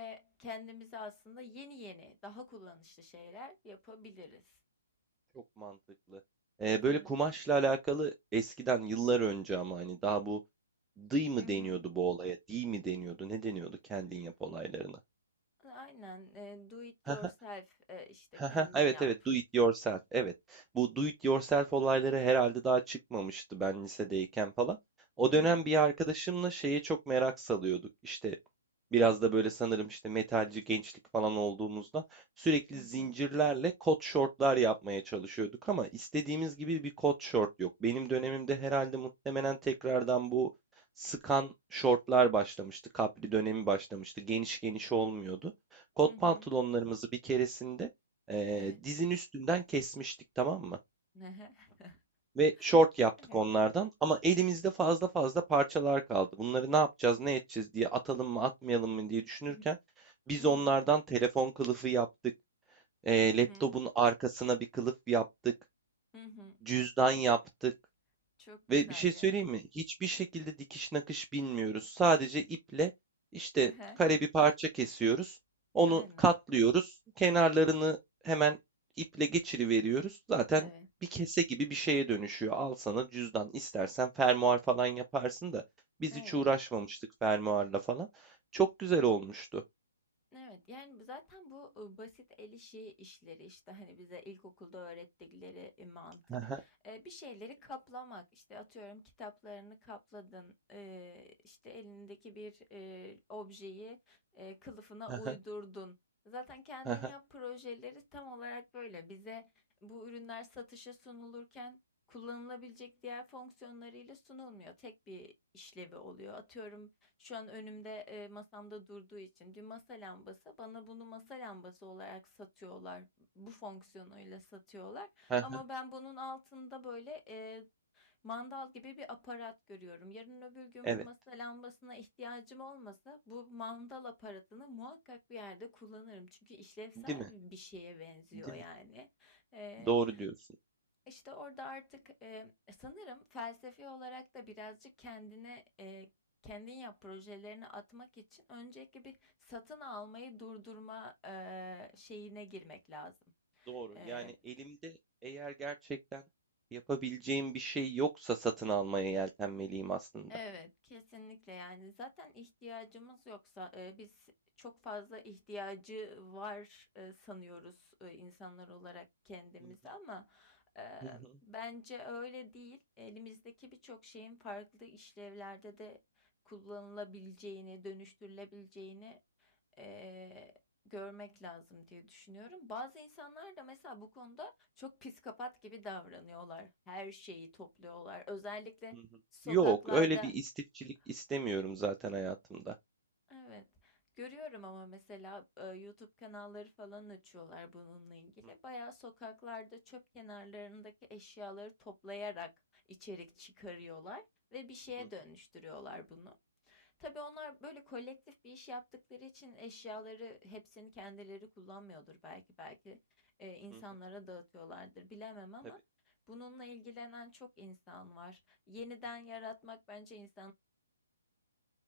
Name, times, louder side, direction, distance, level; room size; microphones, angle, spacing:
voice 1, 0.0-4.6 6.8-7.2 11.3-11.9 15.6-19.1 25.2-25.6 32.7-33.1 46.0-46.5 48.5-48.8 51.1-52.0 52.6-52.8 53.3-53.4 59.5-59.6 60.4-60.7 63.2-63.7 66.1-66.6 68.4-69.3 73.6-74.0 75.9-76.3 80.5-80.9 86.1-86.5 90.3-105.9 106.2-109.5 109.8-111.8 112.1-123.1 123.3-127.7 127.9-140.2 141.1-146.1 146.4-153.1 153.6-154.4 160.3-164.3 164.6-180.5 180.9-189.0 189.3-190.3 193.3-204.2 204.5-206.4 206.7-213.0 213.4-215.8 216.3-220.5, left 2 dB, 15° left, 1.0 m, -48 dB
voice 2, 6.6-10.4 11.0-15.0 17.1-17.2 18.4-24.8 25.2-28.4 28.9-40.5 41.0-47.9 48.3-50.8 52.4-59.8 60.3-62.1 63.1-65.5 66.6-67.7 68.7-72.9 73.3-73.7 74.0-75.4 75.7-78.0 78.2-78.6 79.0-80.7 81.1-85.6 86.0-89.6 96.3-96.6 105.1-105.3 106.9-107.0 125.3-125.4 130.8-131.0 137.1-137.2 139.9-140.3 153.7-154.9 155.2-155.7 156.1-156.2 156.7-160.3 189.5-190.2 190.7-192.7, right 4 dB, 10° right, 0.5 m, -31 dB
4.3 x 3.1 x 2.5 m
hypercardioid pair, 150°, 0 cm